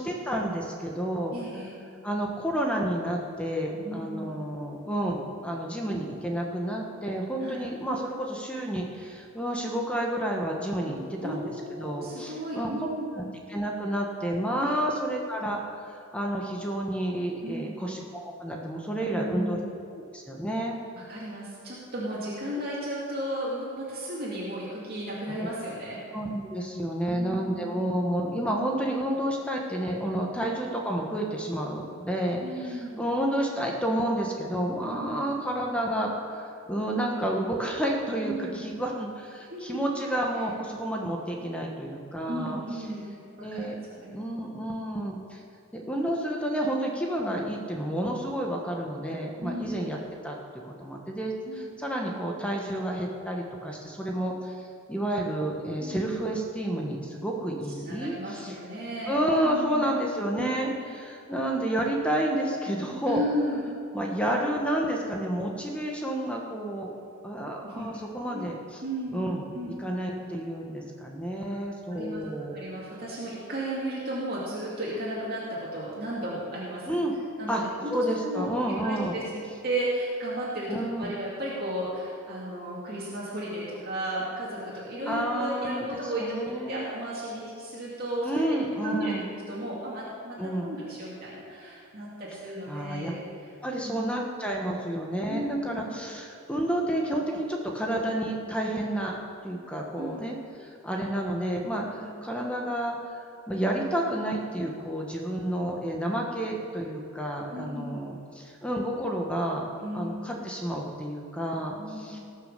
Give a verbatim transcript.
してたんですけど、ええええ。あの、コロナになって、あうんうん。の、うん、あの、ジムに行けなくなって、ほんとに、はい。ま、それこそ週に、うん、しごかいぐらいはジムに行ってたんですけおお、ど、ま、すごい。コロナで行けなくなって、まあ、ええ。それから、あの、非常に、ええ、うん。腰が重くなって、もうそれ以来運動してないんですよね。分かります。ちょっともう時間が空いちゃうと、ままたすぐにもう行く気なくなりますよね。そうなんですようね。なんで、ん。もうもう、今ほんとに運動したいってね、この、体重とかも増えてしまうので、うん。うん、運動したいと思うんですけど、まあ、体が、うん、なんか動かないというか、気が気持ちがもうそこまで持っていけないといううんうんか、うん。分かりまで、す、それ。うんうん。で、運動するとね、ほんとに気分がいいっていうのものすごい分かるので、ま、以前うん。やってたっていうこともあって、で、うん。さらにこう体重が減ったりとかして、それもいわゆる、え、セルフエスティームにすごくい繋がいりますよね。うん、そうなんですよね。なんでやりたいんですけうど、ん。ま、やる、なんですかね、モチベーションがこう、ああ、そこまで、うんううんん、いうん。かないっていうんですかね、分かります分かそう。ります。私もいっかい辞めると、もうずっと行かなくなったこと何度もあります。うん、あ、なので、ほんとそうですか。うそこをリフレッシんうん。ュするって頑張ってる時もあうん。れば、やっぱりこう、あの、クリスマスホリデーとか、家族とか色々とああ、やること多いいですい時ってね。後回しにすると、それでうんにかいぐらいうん。続くともう、あ、ままた今うん。度にしようみたいな、なったりするのああ、やっで、ぱりそうなっうん。ちゃいますようね。だから、ん。運動って基本的にちょっと体に大変なというか、うん。こうね、あれなので、ま、うん。体が、ま、やりたくないっていうこう自分の、え、怠けというか、うんうあの、ん。うん、心が、あの、うん。勝ってしまうっていうかうん。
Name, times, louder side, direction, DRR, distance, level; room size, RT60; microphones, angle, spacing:
voice 1, 0.0-1.3 2.0-11.5 11.8-12.7 13.2-15.6 15.9-19.6 19.9-20.7 25.4-25.5 26.1-42.6 43.4-43.8 44.1-45.4 45.7-50.0 50.2-50.4 50.8-54.5 54.9-58.5 59.1-63.2 63.9-66.9 67.2-68.8 69.1-69.5 69.8-72.5 76.9-77.1 77.5-77.6 77.9-79.2 80.7-81.1 85.1-86.8 88.2-89.2 90.4-90.7 92.7-93.1 93.6-99.2 99.4-109.7 109.9-112.2, right 1 dB, 5° left, 0 dB, 1.2 m, -30 dB
voice 2, 1.3-1.7 3.7-4.4 7.4-7.7 10.9-13.1 14.6-14.8 17.4-17.8 19.1-19.7 20.9-26.0 27.1-27.9 30.4-30.5 32.4-33.0 34.8-35.3 38.2-38.6 39.5-39.8 42.3-43.0 43.4-43.6 44.0-44.2 49.4-49.9 51.5-51.7 55.8-56.0 57.8-59.9 60.3-60.5 63.1-63.7 67.6-67.9 68.3-68.5 68.8-69.7 71.9-77.0 77.4-78.5 78.8-88.6 88.8-89.1 89.5-93.5 93.8-94.1 95.3-96.0 100.0-100.3 101.9-102.2 107.5-108.0 109.8-110.4 111.7-112.2, right 1 dB, 45° right, -7 dB, 2.5 m, -34 dB
18.5 x 6.5 x 6.7 m, 2.4 s
head